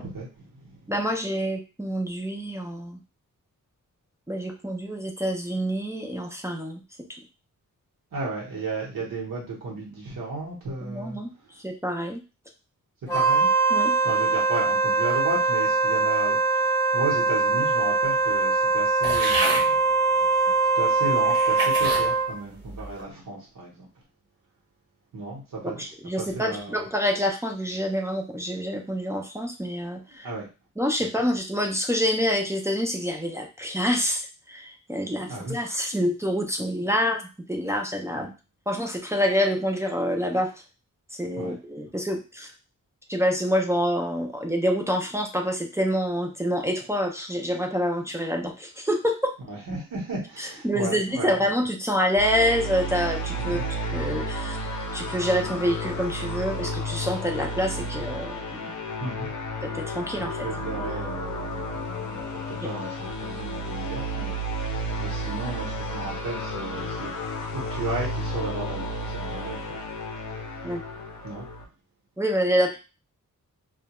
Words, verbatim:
OK. Bah, moi, j'ai conduit en bah, j'ai conduit aux États-Unis et en Finlande, c'est tout. Ah ouais, et il y a, il y a des modes de conduite différentes Non, euh, non, c'est pareil. C'est pareil? Oui. Non, je veux dire, ouais, on conduit à droite, mais est-ce qu'il y en a... euh, Moi, aux États-Unis, je me rappelle que c'était assez, euh, c'était assez lent, c'était assez pépère quand même, comparé à la France, par exemple. Non, ça n'a pas, Bon, je ça a je pas sais été pas, je peux la... pas comparer avec la France, vu que j'ai jamais vraiment j'ai jamais conduit en France, mais euh, Ah ouais, non, je sais pas, moi, juste- moi, ce que j'ai aimé avec les États-Unis, c'est qu'il y avait de la place. Il y avait de la ah oui, place. Les autoroutes sont larges, tout est large. il y a de la- Franchement, c'est très agréable de conduire euh, là-bas. C'est ouais, parce que je sais pas, c'est moi, je vois, en- il y a des routes en France, parfois c'est tellement, tellement étroit, pff, j'ai- j'aimerais pas m'aventurer là-dedans. ouais, Mais aux ouais, États-Unis, t'as ouais, vraiment, tu te sens à l'aise, euh, t'as- tu peux, tu peux, tu peux gérer ton véhicule comme tu veux parce que tu sens que t'as de la place et que mhm. euh, t'es tranquille en fait. Ça, je dois, euh, je dois faire un effort pour me conduire. Et sinon, moi, ce que je me rappelle, c'est c'est où que tu ailles, tu es sur la bord de mer. C'est pareil, quoi. Ouais. Non? Oui, bah, il y a la-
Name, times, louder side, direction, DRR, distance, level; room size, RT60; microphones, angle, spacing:
voice 1, 0.0-0.8 8.1-11.2 13.0-13.5 14.0-19.8 20.7-23.9 25.1-26.8 30.1-30.5 31.0-31.1 35.3-35.6 38.2-38.3 41.4-41.6 49.4-51.5 53.4-53.7 59.0-59.3 60.2-69.8 71.2-71.5, right 3 dB, 80° right, -3 dB, 0.9 m, -34 dB
voice 2, 0.9-3.0 4.3-6.8 10.8-11.3 11.6-12.2 13.7-13.9 25.8-30.3 30.8-38.3 38.7-40.5 41.1-42.5 43.1-49.3 50.4-53.6 53.9-58.6 59.6-60.4 62.6-62.7 70.6-70.8 72.2-72.8, equal, 10° right, 2 dB, 0.3 m, -27 dB
Wind instrument woodwind instrument, 13.1-22.4, right 3 dB, 10° left, 0.7 m, -22 dB
sound 1, 19.0-19.7 20.5-20.6 21.2-22.1 22.6-23.0, right 2 dB, 45° right, 0.8 m, -29 dB
sound 2, 52.2-71.7, equal, 60° left, 0.5 m, -32 dB
2.2 x 2.1 x 2.9 m, 0.31 s
wide cardioid pair, 135°, 33 cm